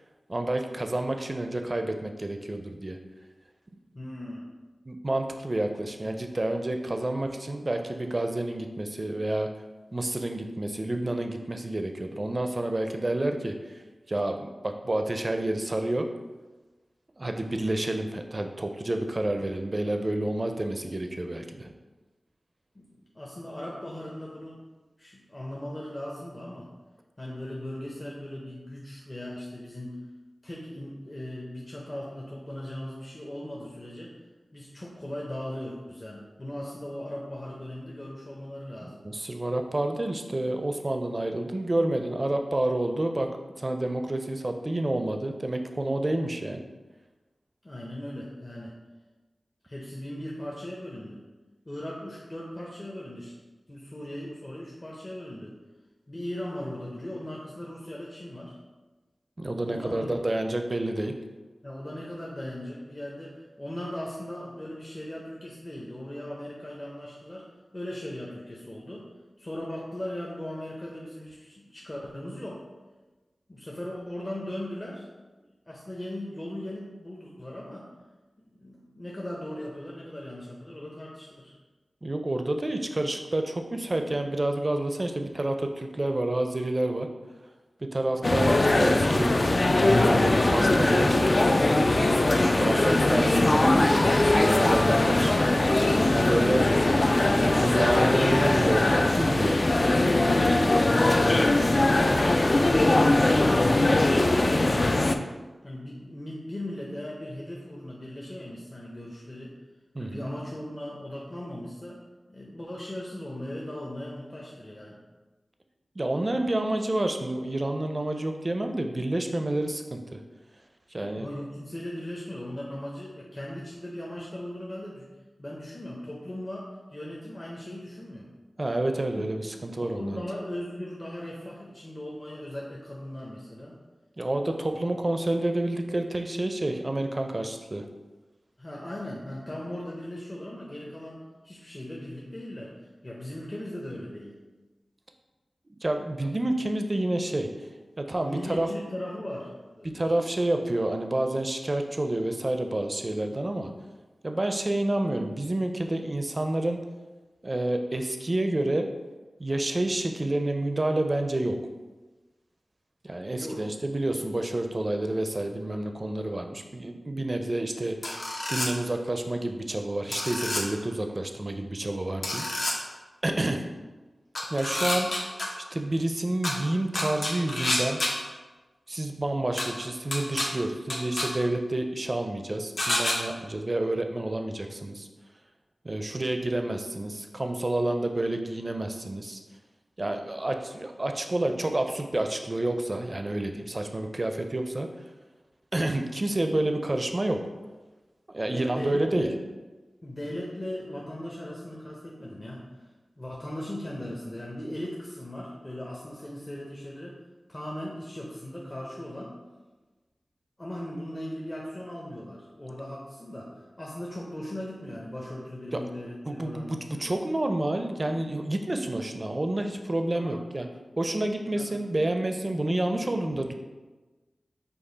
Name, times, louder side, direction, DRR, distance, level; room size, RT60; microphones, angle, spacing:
voice 1, 0.3-3.0 4.9-9.5 9.9-13.6 14.1-16.1 17.2-21.7 38.8-43.3 43.6-46.6 59.4-61.2 82.0-87.1 87.8-91.1 92.4-95.3 96.1-96.8 97.5-99.6 109.9-110.3 116.0-120.2 120.9-121.3 128.6-130.2 134.2-137.9 145.8-147.5 148.0-148.7 149.8-153.7 154.2-156.8 157.4-158.9 159.4-161.6 163.0-168.2 168.5-172.8 173.2-173.7 174.5-175.2 175.7-178.0 178.9-185.1 185.8-189.4 190.0-194.9 195.7-197.4 198.3-199.3 216.3-220.7 221.0-223.5, right 1 dB, 40° right, 5 dB, 0.4 m, -29 dB
voice 2, 3.9-4.5 22.7-24.6 25.0-26.7 27.2-30.0 30.4-34.1 34.5-39.0 47.6-48.7 49.6-51.2 51.7-53.3 53.7-55.5 56.1-58.6 59.6-60.2 61.6-67.5 67.7-69.1 69.4-72.6 73.5-75.1 75.7-77.9 78.5-81.5 101.0-103.3 103.7-105.2 105.6-109.6 110.0-112.0 112.3-115.0 121.2-125.1 125.4-128.3 129.2-129.3 129.8-133.8 138.6-142.7 143.0-144.3 148.2-150.3 163.4-163.7 198.4-199.4 200.0-202.9 203.2-207.2 207.5-209.4 210.6-217.1 220.1-220.4 221.5-221.7, left 1 dB, 35° left, -4 dB, 0.7 m, -38 dB
sound 1, 88.2-105.1, left 2 dB, 50° left, 0.3 m, -21 dB
sound 2, 168.0-168.7 170.1-170.6 172.2-172.7 174.3-175.5 176.4-176.5 176.9-178.1 179.6-179.7 180.1-180.5 180.9-181.3 182.8-183.1, left 1 dB, 75° left, 0.9 m, -28 dB
5.3 x 2.3 x 3.9 m, 1.2 s
cardioid pair, 45°, 0 cm